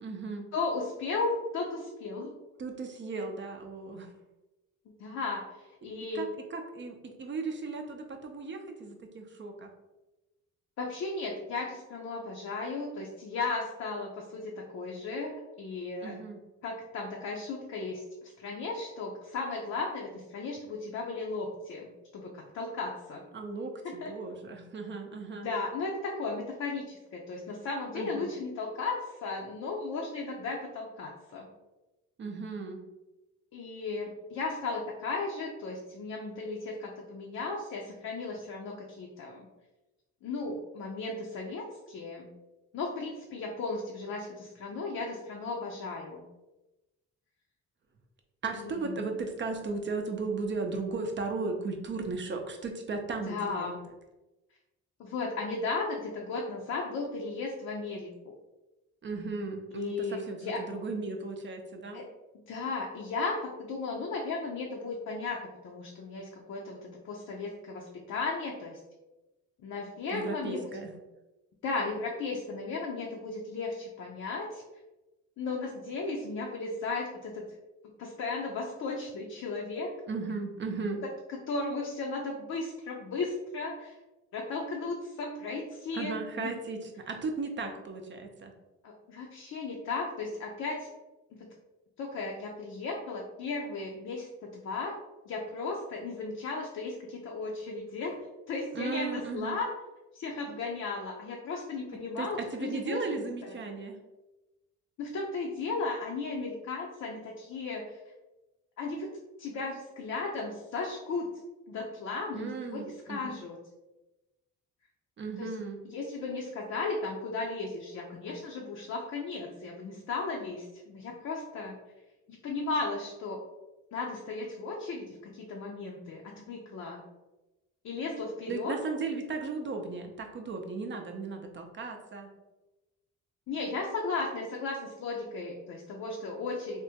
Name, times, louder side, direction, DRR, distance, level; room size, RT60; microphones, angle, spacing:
voice 1, 0.0-0.5 2.6-4.1 6.1-9.7 16.0-16.4 23.3-25.5 27.9-28.3 32.2-32.8 48.4-53.8 59.0-62.0 70.1-70.9 80.1-81.0 85.9-88.5 98.7-99.6 102.2-104.0 112.3-113.4 115.2-115.8 128.5-132.3, right 4 dB, 40° right, 4 dB, 0.5 m, -36 dB
voice 2, 0.5-2.3 5.0-5.4 5.8-6.2 10.8-16.1 16.6-23.2 23.8-24.1 25.4-31.5 33.5-39.5 40.2-42.3 42.7-46.2 48.5-48.9 53.3-53.7 55.0-58.1 59.7-60.6 61.9-62.1 62.5-65.4 65.6-68.8 69.6-70.6 71.6-74.6 75.4-77.4 78.0-79.9 81.0-81.1 81.5-84.0 84.3-86.5 88.8-90.9 91.3-91.5 92.0-95.0 95.3-98.2 98.5-99.7 100.1-103.5 105.0-108.0 108.8-109.1 109.4-111.3 111.7-113.6 115.4-115.5 115.8-121.8 122.4-123.5 123.9-127.0 127.8-128.8 133.5-136.8, left 3 dB, 60° left, -1 dB, 0.6 m, -35 dB
3.5 x 2.1 x 2.7 m, 1.0 s
cardioid pair, 90°, 30 cm